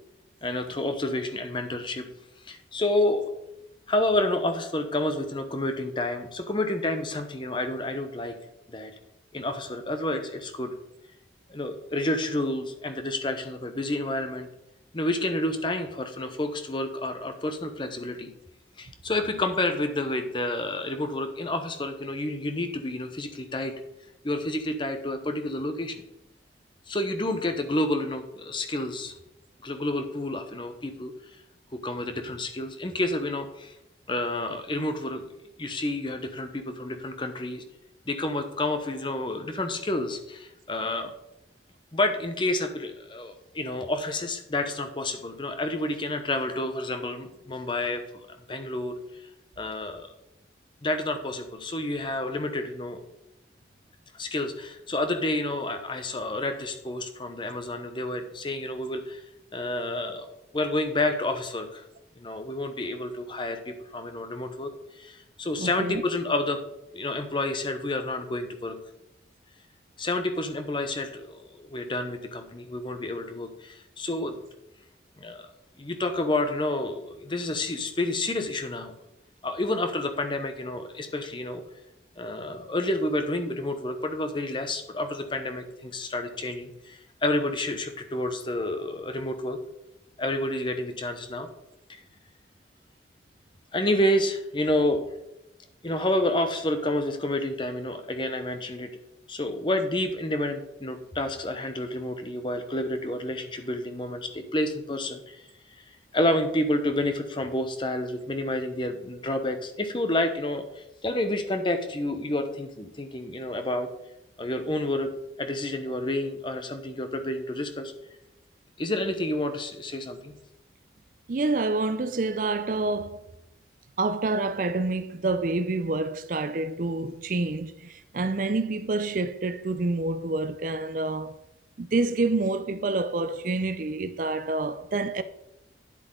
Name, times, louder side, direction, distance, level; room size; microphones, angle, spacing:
voice 1, 0.4-2.1 2.4-3.3 3.9-8.4 8.7-8.9 9.3-10.7 11.5-14.5 14.9-18.3 18.8-23.7 24.2-26.0 26.9-29.1 29.6-31.1 31.7-33.7 34.1-35.3 35.6-37.6 38.1-41.1 41.9-48.9 49.6-50.1 50.8-53.0 54.1-59.2 59.5-60.3 60.5-61.8 62.2-66.6 66.9-68.8 70.0-74.4 75.2-75.5 75.8-78.9 79.4-81.6 82.2-89.6 90.2-91.5 91.9-92.0 93.7-95.0 95.8-98.9 99.3-105.4 105.7-105.8 106.1-113.9 114.4-115.1 115.4-117.9 118.8-120.4, left 1 dB, 25° left, 0.9 m, -29 dB
voice 2, 65.6-66.0 121.3-123.2 124.0-131.4 131.8-135.2, right 2 dB, 45° right, 0.5 m, -27 dB
10.0 x 7.8 x 3.8 m
head